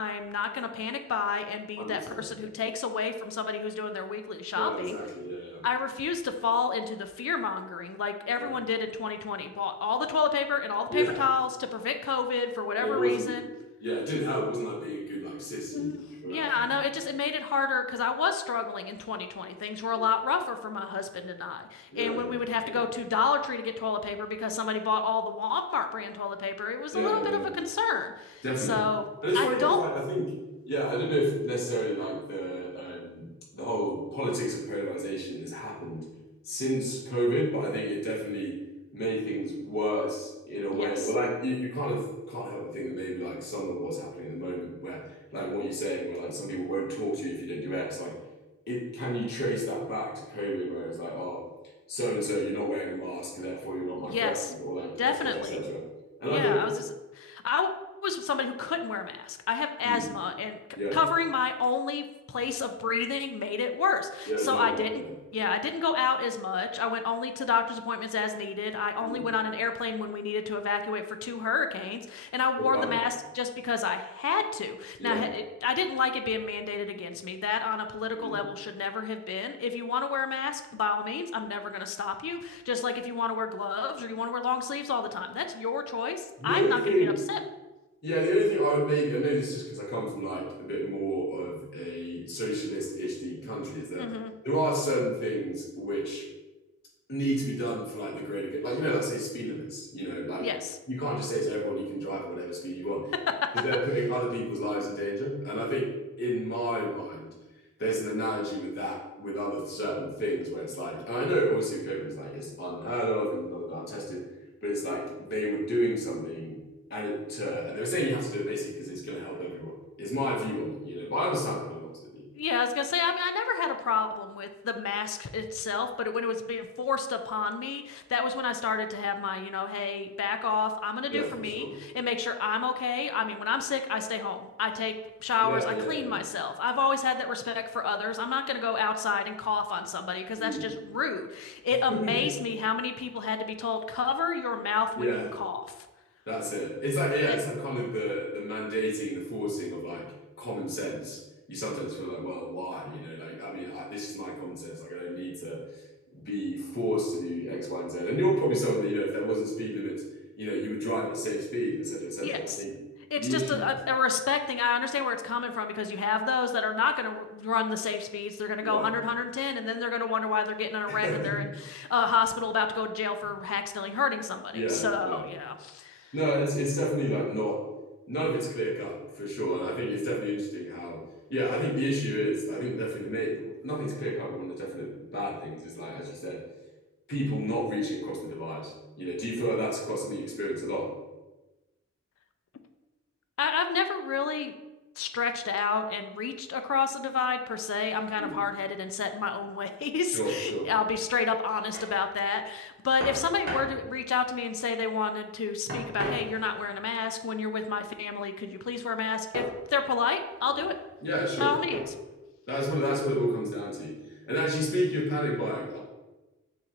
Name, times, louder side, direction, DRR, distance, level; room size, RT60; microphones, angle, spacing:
voice 1, 0.0-5.0 5.6-13.5 15.7-29.0 29.3-29.8 40.7-40.9 54.0-54.3 55.0-55.6 56.3-56.7 57.2-57.7 58.0-60.6 60.9-65.0 65.3-87.4 94.0-94.3 100.4-100.8 122.4-134.9 135.2-145.6 147.3-147.4 162.2-162.6 163.1-176.0 193.4-194.5 195.0-210.8 211.4-211.8, left 6 dB, 80° left, 9 dB, 0.4 m, -29 dB
voice 2, 1.8-2.3 4.5-5.6 8.4-8.5 10.9-11.2 12.8-13.3 13.8-15.9 16.2-16.8 21.9-22.3 22.6-22.8 26.9-27.5 28.4-28.8 29.2-30.2 30.7-33.3 33.5-36.0 36.5-38.6 38.9-42.0 42.3-48.1 48.7-51.4 51.9-55.8 56.2-56.6 59.8-60.0 60.8-61.0 64.3-65.0 69.0-69.2 72.6-72.9 75.0-75.2 78.1-78.4 86.4-87.1 88.0-94.0 94.4-96.2 97.1-100.6 100.9-103.1 103.6-105.9 106.2-107.3 107.8-114.2 114.6-116.6 116.9-119.7 120.0-122.2 131.1-131.8 135.4-136.2 140.4-140.6 141.9-142.3 145.0-145.3 146.3-150.0 150.4-151.2 151.5-155.6 156.1-160.0 160.4-162.7 163.2-163.7 168.6-168.9 170.9-171.3 174.5-175.2 176.1-177.6 178.1-181.0 181.3-186.4 187.1-188.7 189.0-190.9 198.2-198.4 200.1-200.7 211.0-211.6 212.5-213.9 214.3-215.8, equal, 50° left, -4 dB, 1.2 m, -31 dB
sound 1, 201.5-201.9 203.0-203.8 205.7-206.7 209.3-209.6 210.3-210.8 211.7-212.1, right 1 dB, 50° right, 0.9 m, -36 dB
6.7 x 2.5 x 3.0 m, 1.1 s
head